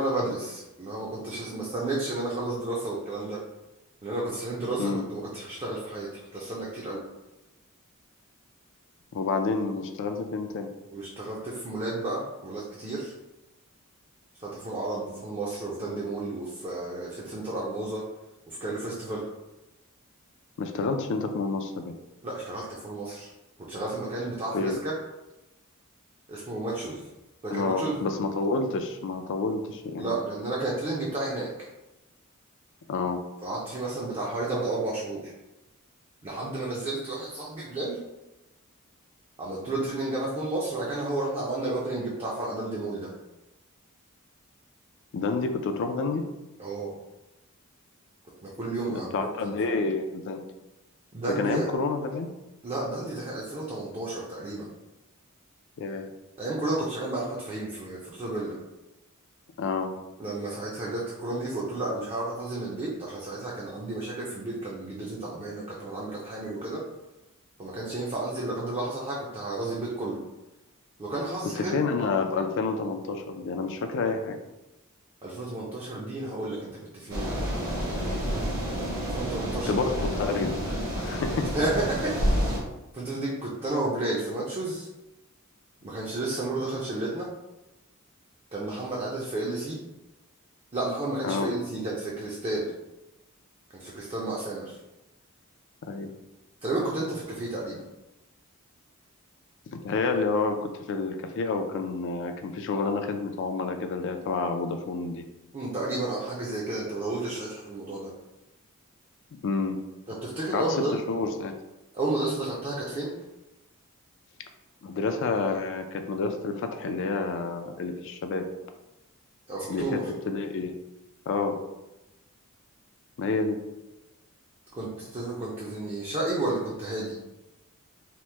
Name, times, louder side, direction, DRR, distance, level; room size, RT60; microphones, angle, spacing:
voice 1, 0.0-3.4 4.0-6.1 6.3-7.0 10.9-13.1 14.4-18.0 18.5-19.2 22.2-23.3 23.7-24.9 26.3-27.1 27.4-28.0 30.0-31.5 33.4-35.3 36.2-38.0 39.4-43.1 46.6-46.9 48.4-49.5 51.1-51.7 52.6-54.7 56.4-58.5 60.2-66.8 67.6-70.2 71.0-71.8 75.2-77.3 79.1-79.8 81.5-82.1 82.9-84.9 85.8-87.3 88.5-89.8 90.7-92.7 93.7-94.8 96.6-97.8 105.5-108.1 110.1-111.0 111.9-113.1 119.5-120.1 124.7-127.2, right 2 dB, 25° right, -5 dB, 0.4 m, -32 dB
voice 2, 9.1-10.7 20.6-22.0 24.5-24.8 27.5-30.2 32.9-33.2 45.1-46.2 48.9-50.4 51.4-52.3 55.8-56.1 59.6-59.9 71.6-74.4 79.7-81.5 91.2-91.5 95.9-96.1 99.7-105.3 109.4-109.8 110.5-110.6 110.9-111.5 114.8-118.4 119.7-120.0 120.3-120.8 121.3-121.6 123.2-123.6, left 4 dB, 60° left, 6 dB, 0.3 m, -29 dB
sound 1, 77.1-82.6, equal, 70° right, 1.1 m, -29 dB
2.9 x 2.1 x 3.2 m, 0.99 s
head